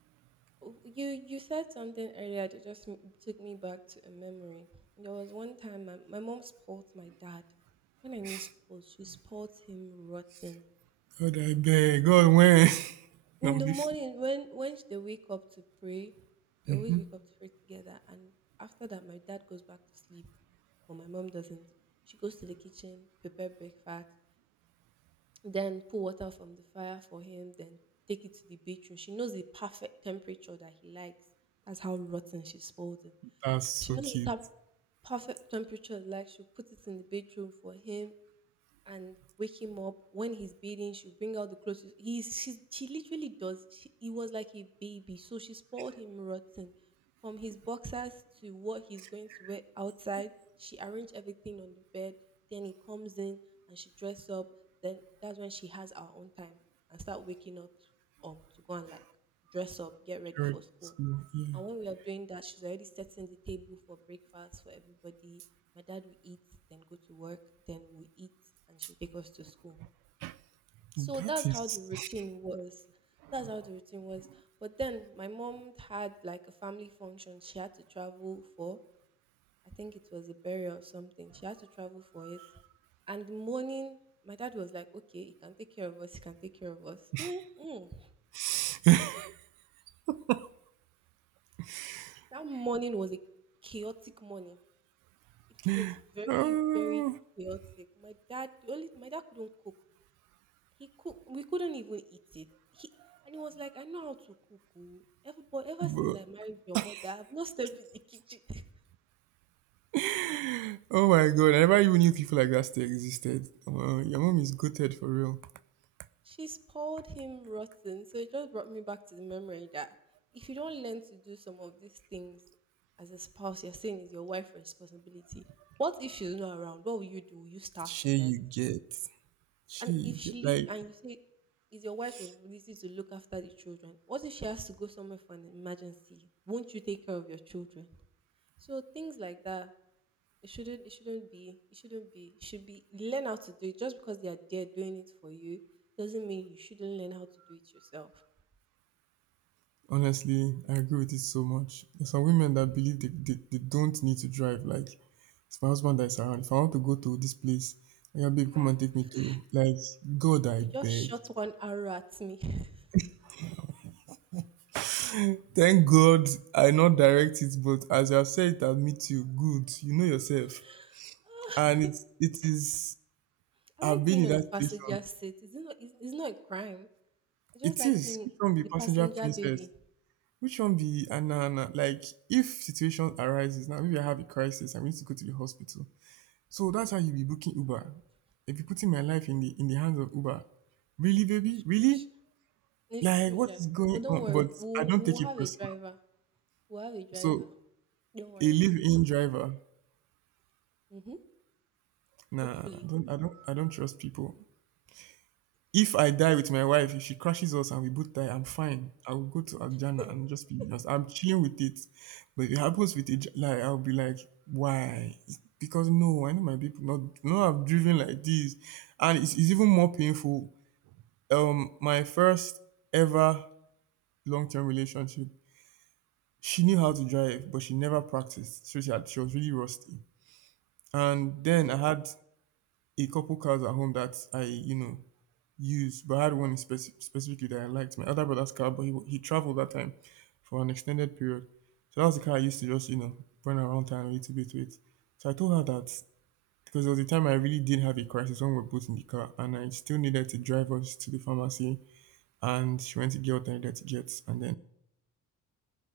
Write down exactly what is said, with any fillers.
Oh, You you said something earlier that just m- took me back to a memory. There was one time my, my mom spoiled my dad. When I mean spoiled, she spoiled him rotten. God, I beg. God, when? In I'm the listening. morning, when when they wake up to pray, they always wake up to pray together. And after that, my dad goes back to sleep, but my mom doesn't. She goes to the kitchen, prepare breakfast, then pour water from the fire for him, then take it to the bedroom. She knows the perfect temperature that he likes. That's how rotten she spoiled him. That's She so knows the cute. tap- perfect temperature like she'll put it in the bedroom for him and wake him up when he's bathing. She'll bring out the clothes. He's she, she literally does. She, he was like a baby, so she spoiled him rotten. From his boxers to what he's going to wear outside, she arranged everything on the bed. Then he comes in and she dress up. Then that's when she has our own time and start waking up up to go and like dress up, get ready God, for school. so, yeah. And when we are doing that, she's already setting the table for breakfast for everybody. My dad will eat, then go to work, then we eat, and she'll take us to school. So That that's how the is. routine was. That's how the routine was. But then my mom had like a family function she had to travel for. I think it was a burial or something. She had to travel for it. And the morning, my dad was like, okay, he can take care of us, he can take care of us. Mm-mm. That morning was a chaotic morning. It was very, very Oh, chaotic. My dad, the only my dad couldn't cook. He cook. We couldn't even eat it. He and he was like, I know how to cook. Oh. Ever, but ever since I married your mother, I've not stepped in the kitchen. oh my God. I never even knew people like that still existed. Well, your mom is gutted for real. She spoiled him rotten. So it just brought me back to the memory that if you don't learn to do some of these things as a spouse, you're saying is your wife's responsibility. What if she's not around? What will you do? Will you starve to Share death? you get. Share And you if she get. leave Like, and you say it's your wife's responsibility to look after the children, what if she has to go somewhere for an emergency? Won't you take care of your children? So things like that, it shouldn't it shouldn't be it shouldn't be it should be learn how to do it. Just because they are there doing it for you doesn't mean you shouldn't learn how to do it yourself. honestly, I agree with it so much. There's some women that believe they, they, they don't need to drive. Like, it's my husband that is around. If I want to go to this place, yeah, babe, come and take me to. Like, God, I You just beg. shot one arrow at me. Thank God I not direct it, but as you have said it, admit you. Good. You know yourself. And it's, it is, I I've like been being in on that the passenger situation. seat. It's not it's, it's not a crime. I just It like is. Which being one be the passenger passenger princess? baby. Which one be Anana? Like, if situation arises now, maybe I have a crisis, I need to go to the hospital. So that's how you be booking Uber. If you putting my life in the in the hands of Uber, really, baby, really? It's Like, what is okay. going But don't on? worry, But I we'll, don't take we'll it have a personal. driver. We'll have a driver. So, Don't a worry. live-in driver, Mm-hmm. nah, I Hopefully. don't, I don't, I don't trust people. If I die with my wife, if she crashes us and we both die, I'm fine. I will go to Aljana and just be just, I'm chilling with it. But if it happens with it, like I'll be like, why? It's because no, I know my people not no I've driven like this. And it's, it's even more painful. Um my first ever long term relationship, she knew how to drive, but she never practiced. So she had she was really rusty. And then I had a couple cars at home that I, you know, used, but I had one speci- specifically that I liked. My other brother's car, but he, he traveled that time for an extended period. So that was the car I used to just, you know, run around town a little bit with. So I told her that because there was a time I really did have a crisis when we were both in the car and I still needed to drive us to the pharmacy and she went to get what I needed to get and then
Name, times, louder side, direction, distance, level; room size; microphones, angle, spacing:
voice 1, 0.6-4.7 5.0-7.4 8.0-10.6 13.4-15.4 15.8-16.1 16.7-17.0 17.4-18.3 18.6-19.8 20.1-20.2 20.9-21.6 22.1-23.1 23.4-24.0 25.4-27.8 28.1-28.2 28.5-31.1 31.7-33.1 33.8-34.4 35.0-38.1 38.9-46.7 47.2-50.3 50.6-52.1 52.5-53.4 53.7-54.5 54.8-56.6 56.9-57.7 58.2-58.4 58.7-59.0 59.5-60.9 61.5-65.4 65.9-66.4 66.7-67.4 67.7-68.3 68.7-69.8 71.0-72.8 73.3-74.3 74.6-77.7 77.9-78.8 79.8-82.4 83.1-84.0 84.2-84.8 85.1-88.1 92.3-93.2 93.6-94.6 95.7-97.0 97.4-99.5 100.8-102.0 102.3-102.5 102.7-102.9 103.3-104.2 104.7-108.6 116.3-119.9 120.3-122.4 123.0-125.4 125.8-128.3 129.8-131.2 131.7-137.9 138.7-139.7 140.4-145.6 146.0-147.6 147.9-148.1 158.5-158.7 159.1-159.4 160.7-162.7 170.6-171.0 171.3-171.6 173.8-176.9 177.5-178.3 178.6-179.7 191.9-192.0 192.9-193.6 193.9-196.0 196.7-197.5 198.1-198.5 200.9-201.2 202.6-202.8 210.0-210.1 210.6-210.7, right 3 dB, 15° right, 1.0 m, -40 dB
voice 2, 11.2-13.0 13.4-13.9 16.7-17.0 33.4-34.3 49.3-49.4 60.4-60.6 60.8-61.6 70.2-70.3 70.9-72.1 73.2-73.3 82.2-82.5 87.1-87.3 88.3-89.3 90.1-90.5 91.6-92.2 95.6-96.0 96.3-97.2 105.8-106.2 106.7-107.1 109.9-115.4 127.9-128.8 129.7-130.7 149.9-154.9 155.6-157.7 158.1-161.1 162.9-170.6 170.9-171.1 171.6-171.9 172.2-172.9 173.8-175.0 177.6-179.6 180.4-185.8 186.5-188.0 188.5-190.4 191.0-192.1 193.0-194.5 194.7-195.5 197.1-197.4 198.4-199.6 202.3-204.3 205.0-205.1 205.7-220.5 221.3-222.5 222.9-223.5 224.3-225.3 226.4-230.0 230.9-232.1 233.0-235.0 235.6-240.2 240.5-241.5 242.0-243.2 243.4-244.7 245.2-246.0 246.7-251.8 252.4-254.6, right 18 dB, 85° right, 0.5 m, -28 dB
16.5 x 6.2 x 9.5 m
cardioid pair, 95°, 31 cm